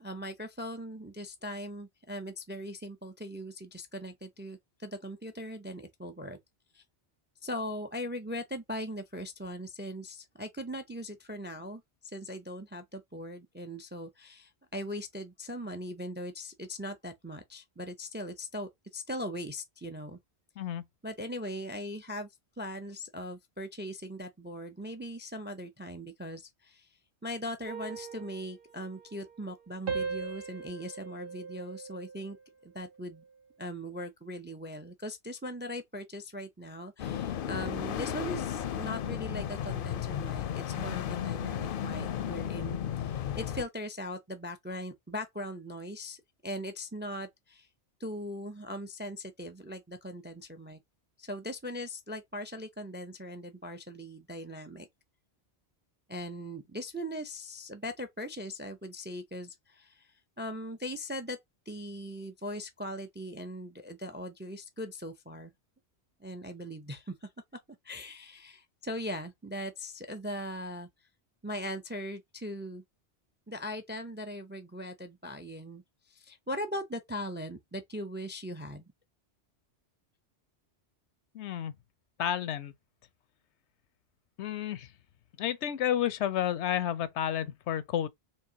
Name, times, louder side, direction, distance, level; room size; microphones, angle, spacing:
voice 1, 0.0-6.4 6.7-6.8 7.4-20.2 21.0-26.9 27.2-32.4 32.6-33.2 33.6-47.7 48.0-50.8 51.2-54.9 56.1-60.1 60.4-61.4 61.7-65.5 66.2-67.3 67.8-70.9 71.4-72.8 73.5-75.8 76.1-78.9, equal, 20° right, 0.3 m, -40 dB
sound 1, 27.7-29.5 29.9-32.4 32.9-33.2, right 5 dB, 55° right, 1.1 m, -40 dB
sound 2, 37.0-43.6, left 9 dB, 60° left, 0.6 m, -34 dB
voice 2, 81.3-81.7 82.2-82.7 84.4-84.9 85.4-88.1, left 10 dB, 85° left, 0.9 m, -31 dB
4.5 x 3.2 x 2.8 m
omnidirectional pair, 1.1 m